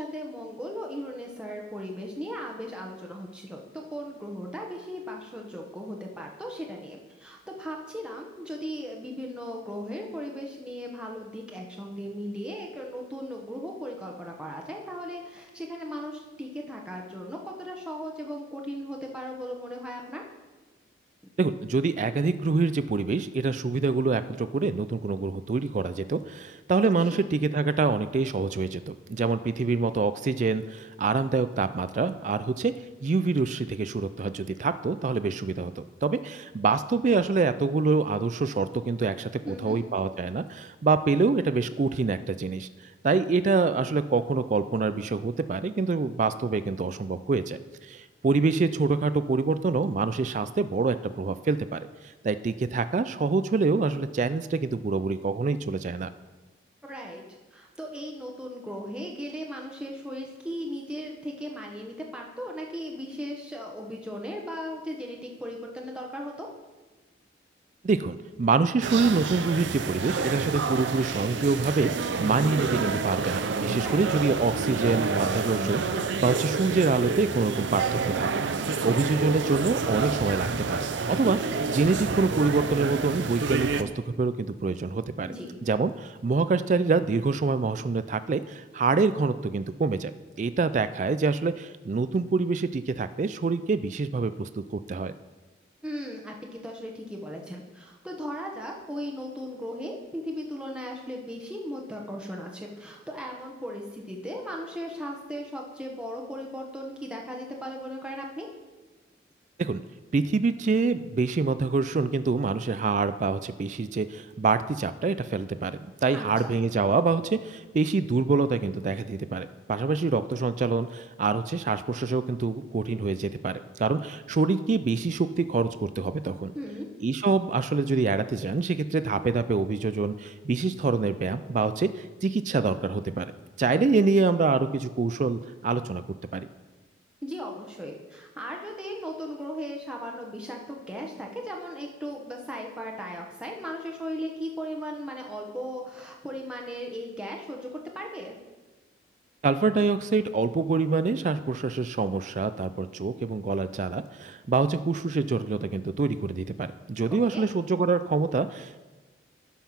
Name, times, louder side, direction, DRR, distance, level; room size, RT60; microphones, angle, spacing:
voice 1, 0.0-20.2 27.0-27.2 39.4-39.8 56.8-57.2 57.5-66.5 73.8-74.1 78.6-78.7 85.2-85.6 95.8-108.5 116.1-116.5 126.5-126.9 137.2-148.4 157.1-157.4, equal, 5° right, -1 dB, 1.0 m, -37 dB
voice 2, 21.4-32.7 33.0-42.7 43.0-51.9 52.2-56.1 67.8-78.3 78.6-85.3 85.6-90.1 90.4-95.1 109.6-109.8 110.1-126.5 127.0-133.3 133.6-136.0 136.3-136.5 149.4-158.8, right 4 dB, 40° right, 13 dB, 0.3 m, -26 dB
sound 1, 68.8-83.8, right 4 dB, 90° right, 0.6 m, -29 dB
11.5 x 5.7 x 5.8 m, 1.2 s
head